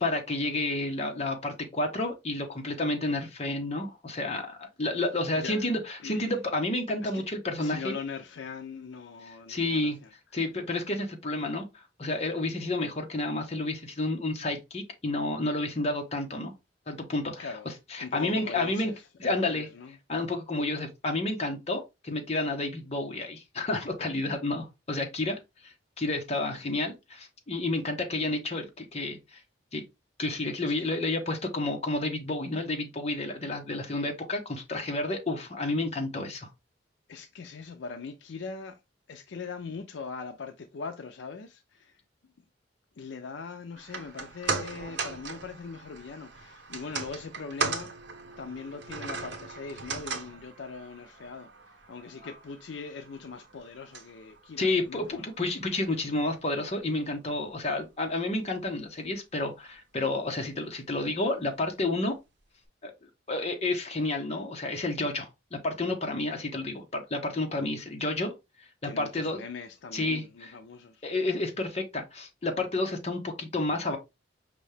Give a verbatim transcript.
para que llegue la, la parte cuatro y lo completamente nerfeen, ¿no? O sea, la, la, o sea, sí entiendo, sí entiendo, a mí me encanta mucho el personaje. Si no lo nerfean, no... Sí, sí, pero es que ese es el problema, ¿no? O sea, hubiese sido mejor que nada más él hubiese sido un, un sidekick y no, no lo hubiesen dado tanto, ¿no? Tanto punto. Claro, o sea, a mí me, a mí me, ándale, ¿no? Un poco como Joseph, a mí me encantó que metieran a David Bowie ahí, a la totalidad, ¿no? O sea, Kira, Kira estaba genial y, y me encanta que hayan hecho, que, que, que, que Hideki le, le haya puesto como, como David Bowie, ¿no? El David Bowie de la, de la, de la segunda época con su traje verde, uf, a mí me encantó eso. Es que es eso, para mí Kira es que le da mucho a la parte cuatro, ¿sabes? Le da, no sé, me parece, para mí me parece el mejor villano. Y bueno, luego ese problema también lo tiene en la parte seis, ¿no? De un Yotaro nerfeado. Aunque sí que Pucci es mucho más poderoso que Kira. Sí, Pucci, Pucci es muchísimo más poderoso y me encantó, o sea, a, a mí me encantan las series, pero, pero o sea, si te, si te lo digo, la parte uno eh, es genial, ¿no? O sea, es el JoJo. La parte uno para mí, así te lo digo, la parte uno para mí es el JoJo. La sí, parte dos, sí, es, es perfecta. La parte dos está un poquito más abajo.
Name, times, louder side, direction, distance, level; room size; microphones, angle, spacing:
voice 1, 0.0-8.0 9.3-10.0 10.3-16.5 16.9-18.9 19.2-19.7 20.1-29.4 29.7-29.8 30.2-36.5 54.6-62.2 62.8-62.9 63.3-68.3 68.8-69.4 69.9-70.5 71.0-74.0, left 2 dB, 35° left, 0.9 m, -30 dB
voice 2, 6.0-6.3 7.0-7.3 7.6-10.1 17.4-17.7 18.0-19.9 26.6-26.8 30.6-30.9 37.1-38.8 39.1-42.0 43.0-47.9 48.4-51.5 51.9-55.3 68.8-71.0, left 5 dB, 70° left, 0.5 m, -41 dB
sound 1, 43.8-56.2 56.5-56.6, right 4 dB, 65° right, 0.9 m, -38 dB
5.2 x 2.8 x 3.3 m
head